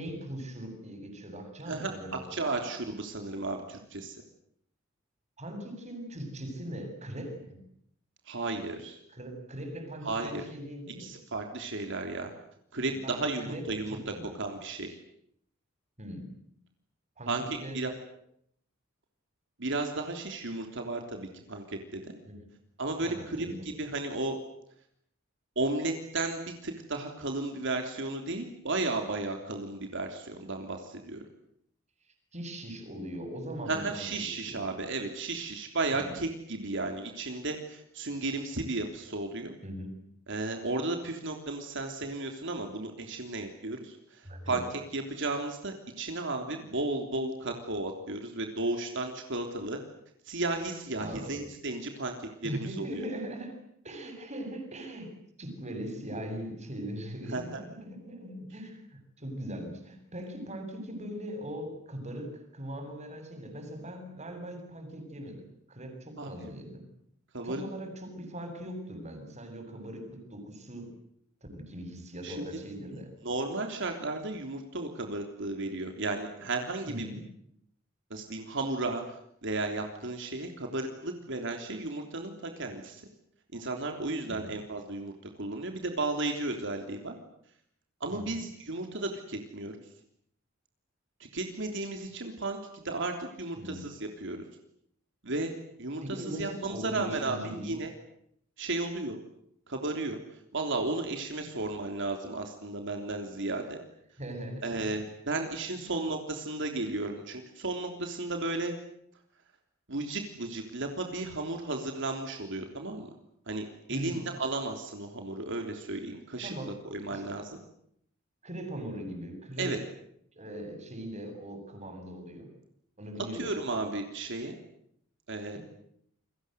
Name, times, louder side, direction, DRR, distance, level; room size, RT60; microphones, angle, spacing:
voice 1, 0.0-2.2 2.5-2.6 5.4-7.6 9.1-11.1 12.9-14.4 16.0-16.3 17.2-17.3 17.6-17.8 22.3-22.4 23.0-23.7 32.3-34.7 35.9-36.1 39.6-39.9 44.2-44.6 50.9-51.4 52.4-53.6 53.8-55.1 55.4-66.9 67.4-70.9 71.4-73.1 76.9-77.2 84.3-84.5 88.1-88.4 93.6-93.8 96.0-97.8 101.4-101.5 104.2-104.9 105.8-106.0 113.9-114.2 116.4-116.7 117.1-117.2 118.4-119.7 120.3-122.5 123.0-123.5, equal, 35° right, 6 dB, 7.9 m, -40 dB
voice 2, 2.3-4.2 8.3-9.0 10.0-10.4 11.0-12.3 12.7-14.0 14.4-15.0 17.3-17.4 17.7-17.9 19.6-22.2 22.8-24.4 25.5-31.2 33.7-39.5 40.3-44.6 44.9-49.8 50.2-52.9 57.3-57.6 66.2-66.5 67.3-67.6 72.2-72.4 73.2-77.1 78.1-83.0 83.5-85.1 85.4-87.1 88.0-89.8 91.2-94.4 95.2-95.5 95.8-97.9 98.6-99.2 99.7-100.2 100.5-103.8 104.6-108.7 109.9-113.1 113.5-117.6 119.6-119.8 123.4-124.5 125.3-125.6, right 2 dB, 65° right, 4 dB, 3.3 m, -34 dB
29.5 x 23.5 x 8.1 m, 0.72 s
head